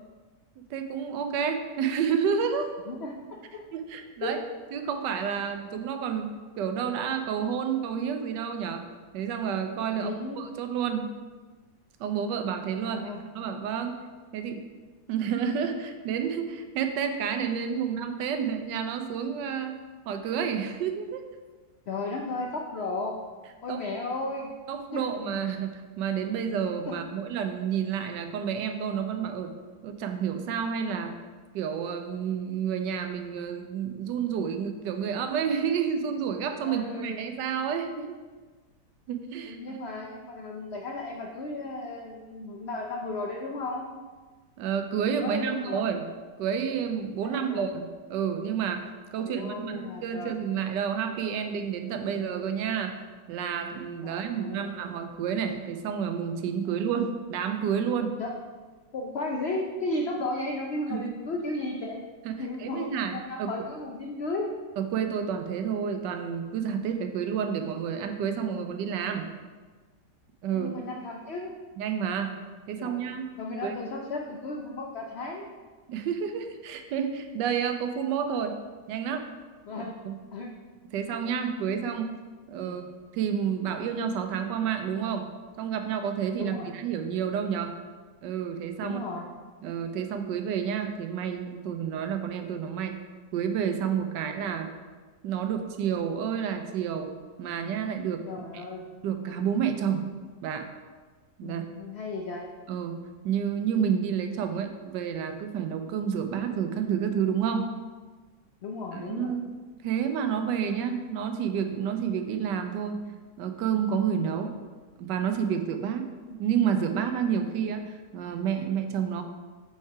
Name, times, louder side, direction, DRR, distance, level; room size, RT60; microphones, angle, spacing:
voice 1, 0.7-2.7 3.7-4.4 4.7-8.8 9.1-11.1 12.0-13.0 13.3-14.0 14.3-14.6 15.1-19.8 20.0-21.2 23.7-23.8 24.7-29.5 29.8-31.2 31.5-38.1 39.1-39.6 44.6-46.1 46.4-48.9 49.1-53.0 53.3-58.2 60.9-61.0 62.2-63.5 64.8-69.3 70.4-70.7 71.8-72.3 72.7-73.2 73.6-73.8 75.9-78.6 78.9-79.3 79.7-80.1 80.9-82.1 82.5-82.8 83.1-85.3 85.6-87.8 88.2-89.0 89.6-93.0 93.3-94.7 95.2-97.1 97.4-98.2 98.5-98.6 99.0-100.1 100.4-100.7 101.4-101.6 102.7-107.7 109.1-109.5 109.8-113.0 113.4-114.5 115.0-116.1 116.4-119.2, right 7 dB, 85° right, 6 dB, 1.3 m, -30 dB
voice 2, 2.9-3.6 4.2-4.4 10.0-10.5 12.8-13.2 17.8-17.9 21.9-23.2 23.6-24.5 24.9-25.1 26.9-27.2 36.6-37.2 39.5-43.9 45.2-45.8 47.2-47.7 49.2-50.3 52.0-52.2 54.0-54.7 56.7-56.8 58.2-58.4 58.9-62.0 62.4-64.5 70.5-71.6 72.8-73.1 73.4-75.5 79.7-80.0 80.3-80.5 82.6-82.8 86.4-86.7 88.8-89.3 98.3-98.9 101.4-102.5 108.6-109.3, left 2 dB, 80° left, 1 dB, 0.5 m, -35 dB
5.5 x 4.7 x 4.7 m, 1.4 s
omnidirectional pair, 1.9 m